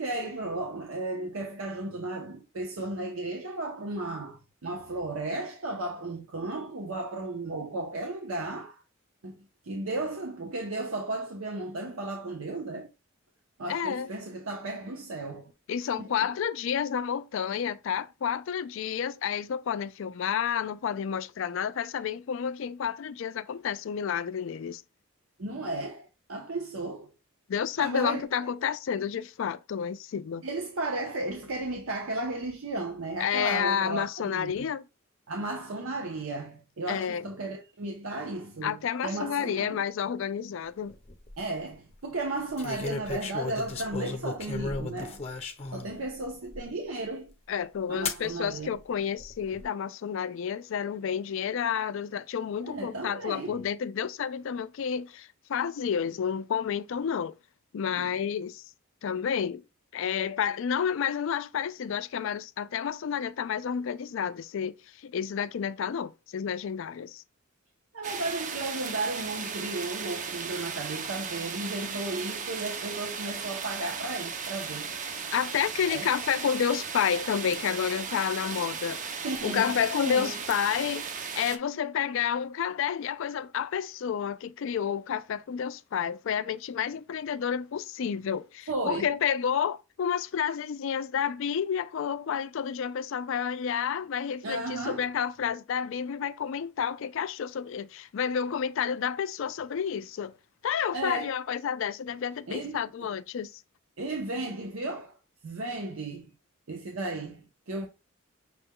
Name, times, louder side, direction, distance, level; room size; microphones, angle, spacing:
voice 1, 0.0-8.8 9.2-12.9 13.6-15.5 16.0-16.3 25.4-27.1 27.8-28.2 30.4-34.6 35.3-39.8 41.4-45.2 45.7-47.3 47.9-48.8 52.6-53.5 57.9-58.1 67.9-74.9 75.9-76.1 79.2-79.8 80.0-80.4 88.7-89.1 94.4-95.1 100.9-101.4 102.5-102.8 104.0-105.2 105.4-106.3 106.7-107.9, right 2 dB, 75° right, 0.7 m, -34 dB
voice 2, 13.7-14.1 15.7-24.8 27.5-30.4 33.2-34.8 36.9-37.3 38.6-40.9 47.5-57.4 57.7-58.6 59.0-59.6 59.9-67.2 75.3-81.1 81.3-100.4 100.6-103.6, left 8 dB, 60° left, 0.3 m, -30 dB
sound 1, 40.9-41.3 42.6-45.9 46.5-46.6 48.1-48.3 49.2-49.6, left 3 dB, 30° left, 0.7 m, -35 dB
sound 2, 68.0-81.6, right 6 dB, 35° right, 0.5 m, -36 dB
6.0 x 2.2 x 3.6 m
head